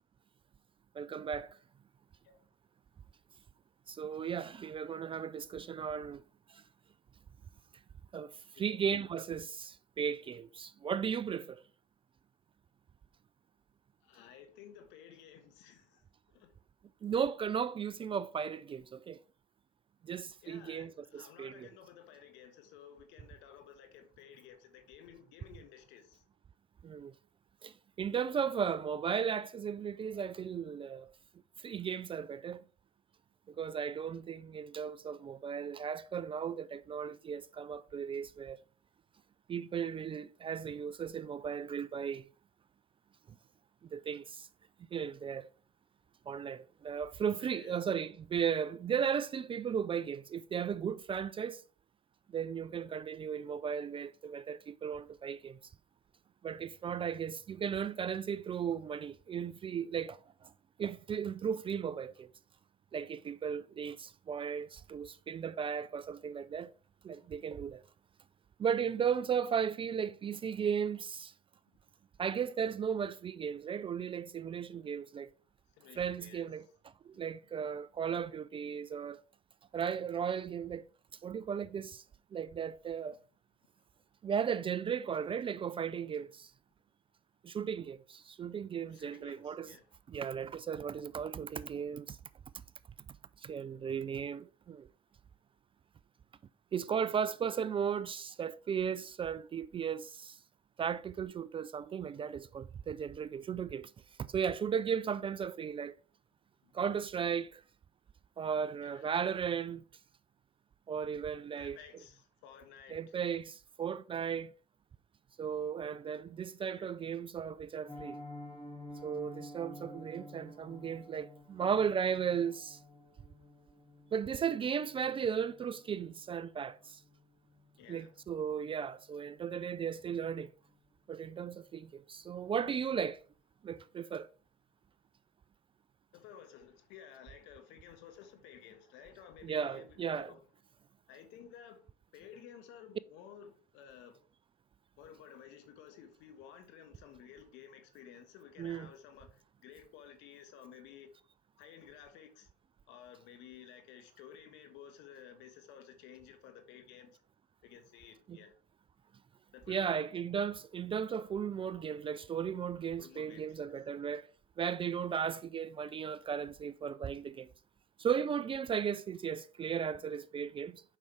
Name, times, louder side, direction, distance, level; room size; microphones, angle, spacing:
voice 1, 0.9-1.6 3.9-6.2 6.5-6.6 8.1-11.6 17.0-19.2 20.0-21.7 26.8-27.1 27.6-31.1 31.6-32.6 33.6-38.6 39.5-42.3 43.9-44.5 44.9-45.5 46.3-51.6 52.3-55.6 56.4-60.5 60.8-62.3 62.9-66.7 67.0-67.8 68.6-71.3 72.2-75.3 76.0-76.7 77.0-79.2 79.7-80.8 81.2-82.0 82.3-83.2 84.2-86.5 87.4-89.8 90.1-92.2 93.4-94.9 96.7-100.4 100.8-103.9 104.2-106.0 106.7-107.6 108.4-109.8 110.9-111.8 112.9-114.5 115.4-118.2 119.0-122.8 124.1-127.0 127.9-130.5 131.1-133.2 133.6-134.3 139.4-140.3 148.6-148.9 158.3-158.4 159.7-164.3 164.6-167.5 168.0-170.8, right 7 dB, 25° right, 0.3 m, -36 dB
voice 2, 14.0-16.0 16.3-16.5 20.4-26.2 47.4-47.8 75.8-76.5 77.1-77.2 88.9-89.8 106.6-106.7 108.8-109.1 111.6-113.0 116.7-116.9 127.8-128.1 136.1-140.4 141.1-141.8 142.1-144.2 145.0-151.1 151.6-152.5 152.9-157.2 157.6-158.5 159.5-160.1 163.0-163.5, left 8 dB, 65° left, 1.4 m, -54 dB
Piano, 117.9-128.8 129.0-129.3 129.6-129.7 130.1-130.3 130.6-130.7, left 1 dB, 25° left, 2.4 m, -52 dB
7.1 x 5.4 x 3.3 m
hypercardioid pair, 75°, 20 cm